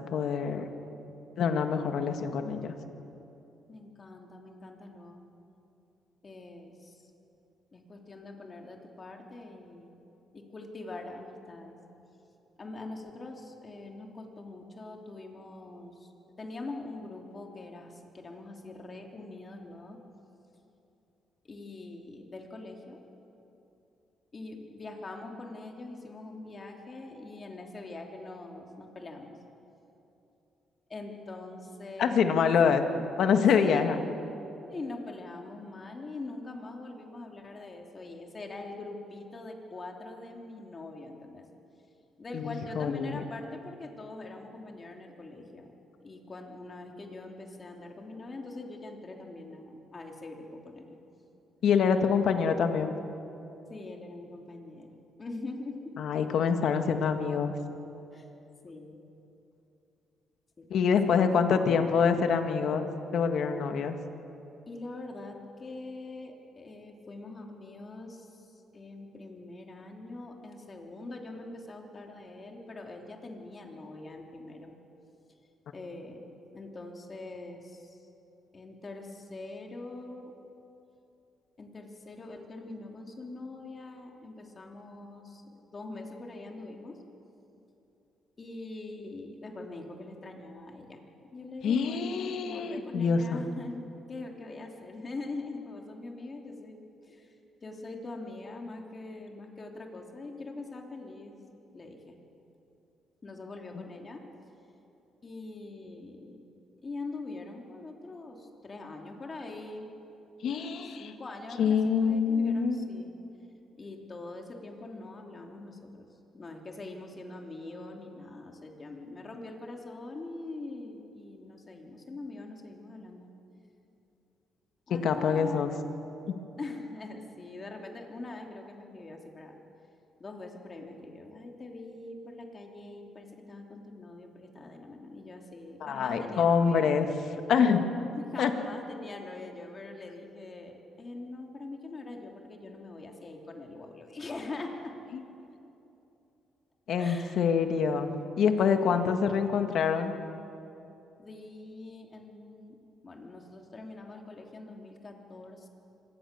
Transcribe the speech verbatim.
poder tener una mejor relación con ellas. Me encanta, me encanta, ¿no? Es, es cuestión de poner de tu parte y, y cultivar amistades. A, a nosotros eh, nos costó mucho, tuvimos, teníamos un grupo que, era, que éramos así reunidos, ¿no? Y del colegio, y viajamos con ellos, hicimos un viaje y en ese viaje nos, nos peleamos. Entonces... Así nomás lo es, cuando se viaja. Y nos peleamos mal y nunca más volvimos a hablar de eso. Y ese era el grupito de cuatro de mi novio, ¿entendés? Del cual yo también era parte porque todos éramos compañeros en el colegio. Y cuando, una vez que yo empecé a andar con mi novia, entonces yo ya entré también a, a ese grupo con él. ¿Y él era tu compañero también? Sí, él era mi compañero. Ah, y comenzaron siendo amigos. Sí. Sí. ¿Y después de cuánto tiempo de ser amigos se volvieron novios? Y la verdad que eh, fuimos amigos en primer año, en segundo yo me empecé a gustar de él, pero él ya tenía novia en primero. Eh, entonces, en tercero... En tercero, él terminó con su novia, empezamos dos meses por ahí anduvimos y después me dijo que le extrañaba a ella. Yo le dije, con Dios ella. ¿Qué, ¿Qué voy a hacer? Vos sos mi amiga, yo soy, yo soy tu amiga más que, más que otra cosa y quiero que seas feliz, le dije. No se volvió con ella y, y anduvieron por otros tres años por ahí. Cinco años que estuvieron, sí. Y todo ese tiempo no hablamos nosotros. No es que seguimos siendo amigos ni nada. O sea, ya me rompió el corazón y, y nos seguimos siendo amigos, nos seguimos hablando. Qué capa que sos. Sí, de repente una vez creo que me escribió así para. Dos veces por ahí me escribió. Ay, te vi por la calle y parece que estabas con tu novio porque estaba de la mano. Y yo así. Ay, hombres. Jamás tenía novio yo, pero le dije. No, para mí que no era yo, porque yo no me voy así ahí con el huevo. ¿En serio? ¿Y después de cuánto se reencontraron? Sí, en, bueno, nosotros terminamos el colegio en dos mil catorce,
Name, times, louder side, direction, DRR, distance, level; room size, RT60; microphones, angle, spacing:
voice 1, 0.1-0.7 1.4-2.7 32.0-32.8 33.2-34.0 42.3-43.1 51.6-53.0 56.0-57.5 60.7-62.9 63.1-63.9 91.6-93.5 103.7-103.8 110.4-111.1 111.6-112.8 124.9-125.7 126.3-126.4 135.8-137.1 137.5-137.9 138.4-138.5 146.9-148.1 148.4-150.1, left 6 dB, 70° left, 6 dB, 1.8 m, -25 dB
voice 2, 3.7-5.2 6.2-7.1 7.7-9.9 10.3-11.8 12.6-16.1 16.4-20.0 21.4-23.0 24.3-29.4 30.9-32.5 33.6-34.0 34.6-41.4 42.2-45.7 46.0-51.0 53.7-56.0 58.1-58.3 58.6-59.0 60.6-62.0 64.7-74.7 75.7-76.2 76.5-78.0 78.5-80.3 81.6-87.0 88.4-97.3 97.6-101.4 101.7-102.2 103.2-104.2 105.2-106.4 106.8-109.9 111.0-113.1 113.8-116.1 116.3-123.3 124.9-125.8 126.6-129.5 130.2-137.0 138.1-145.0 147.0-147.5 148.8-148.9 151.2-152.8 153.0-155.7, left 2 dB, 35° left, 2 dB, 3.2 m, -43 dB
25.0 x 18.5 x 7.0 m, 2.9 s
cardioid pair, 90°, 0 cm